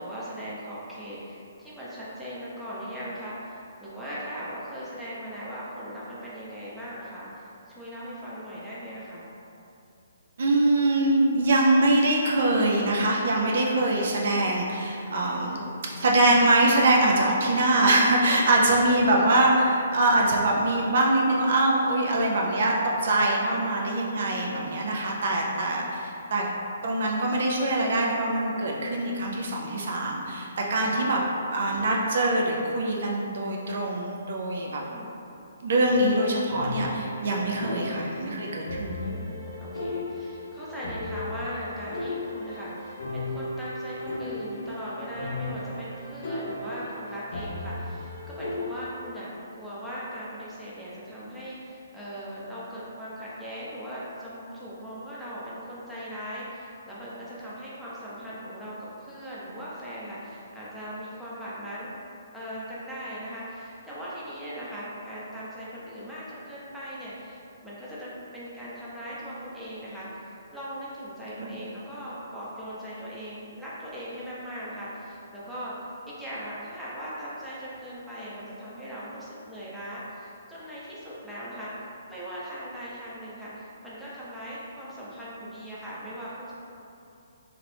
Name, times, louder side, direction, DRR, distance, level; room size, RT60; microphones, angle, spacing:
voice 1, 0.0-9.3 15.4-15.7 18.7-19.2 23.4-23.6 30.6-31.3 34.9-35.2 38.8-61.9 62.3-70.2 70.5-75.7 76.1-81.7 82.1-86.5, equal, ahead, -10 dB, 0.7 m, -39 dB
voice 2, 10.4-15.5 16.0-26.5 26.8-31.2 31.5-34.8 35.6-39.1 71.4-71.5, right 1 dB, 60° right, -2 dB, 0.4 m, -23 dB
sound 1, 35.8-48.7, left 2 dB, 75° left, 0.6 m, -36 dB
2.9 x 2.4 x 3.3 m, 2.8 s
hypercardioid pair, 140°, 0 cm